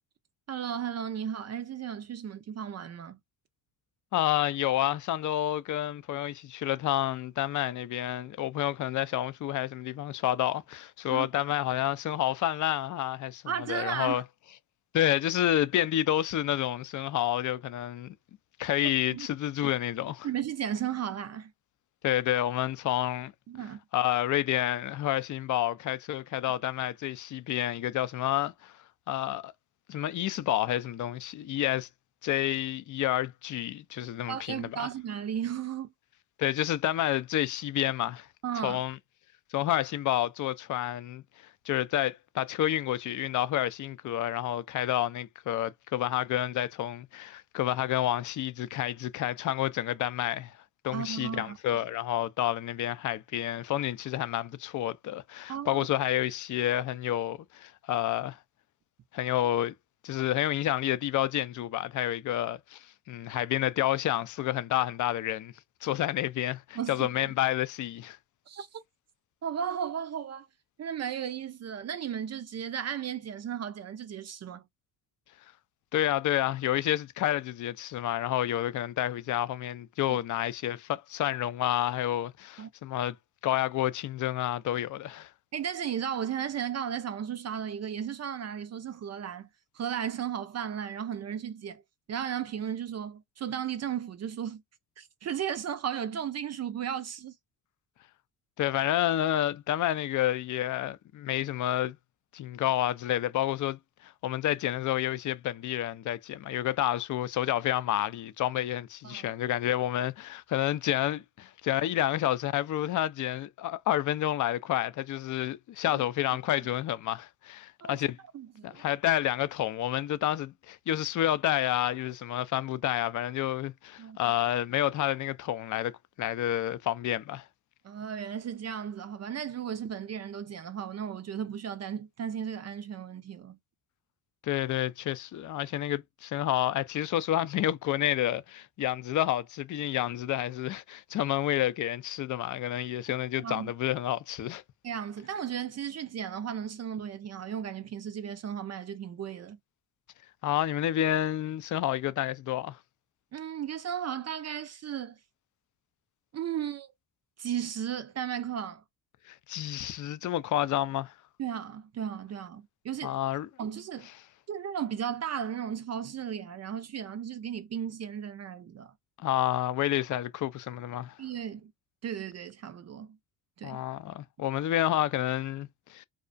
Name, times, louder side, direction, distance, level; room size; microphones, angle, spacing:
voice 1, 0.5-3.2 11.1-11.3 13.5-14.2 19.1-19.3 20.2-21.5 23.5-23.8 34.3-35.9 38.4-38.8 50.9-51.6 55.5-55.9 66.7-67.3 68.5-68.8 69.4-70.5 70.8-74.6 80.1-80.2 82.6-82.7 85.5-89.5 89.7-91.8 92.1-94.6 95.0-97.4 109.0-109.3 115.9-116.0 117.8-118.0 118.3-118.8 124.0-124.2 127.8-133.6 143.4-143.7 144.8-149.6 153.3-155.2 156.3-156.9 157.4-158.8 161.4-163.2 163.6-164.1 164.5-168.9 171.2-171.7 172.0-173.2 173.6-173.8, right 9 dB, 35° right, 0.4 m, -35 dB
voice 2, 4.1-13.4 13.7-14.2 14.9-18.1 18.6-20.3 22.0-23.3 23.9-28.7 29.1-29.5 29.9-31.9 32.2-34.9 36.4-38.3 38.6-39.0 39.5-41.2 41.7-50.6 50.8-58.4 59.1-59.7 60.0-65.5 65.8-68.2 75.9-83.2 83.4-85.3 98.6-102.0 102.3-118.2 118.6-127.5 134.4-144.6 150.4-152.8 159.3-161.1 163.0-163.5 169.2-171.2 173.6-176.0, left 13 dB, 45° left, 0.4 m, -29 dB
2.3 x 2.1 x 2.5 m
supercardioid pair, 60°, 45 cm